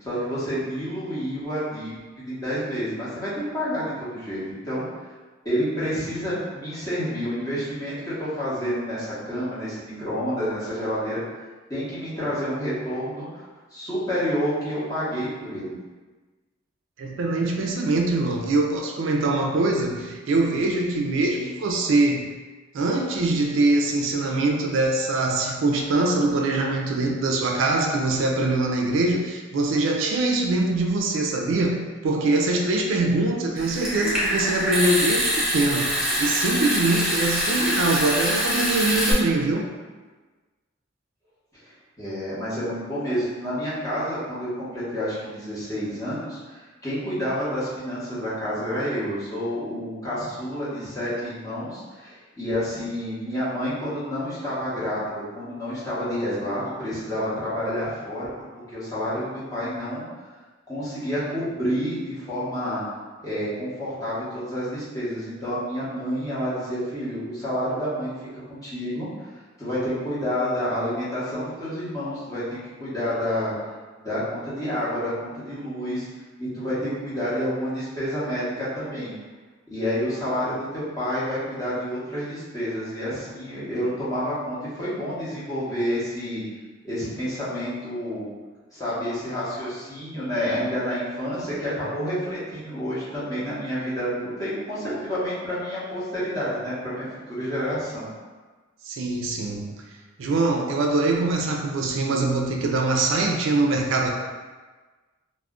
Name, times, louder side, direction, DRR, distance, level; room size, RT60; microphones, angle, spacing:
voice 1, 0.0-2.0 2.2-4.9 5.4-11.2 11.7-13.4 13.7-15.8 41.5-41.7 42.0-58.3 58.7-60.0 60.7-62.8 63.2-69.1 69.6-73.5 74.0-76.1 76.4-79.1 79.7-86.4 86.8-88.3 88.7-98.1, equal, 20° left, -11 dB, 0.9 m, -29 dB
voice 2, 17.0-22.3 22.7-39.7 98.8-99.8 100.2-104.1, right 2 dB, 70° right, 1 dB, 0.4 m, -23 dB
Water tap faucet / Sink (filling or washing) / Trickle dribble, 33.6-39.1, equal, ahead, 0.5 m, -25 dB
2.3 x 2.0 x 3.5 m, 1.3 s
head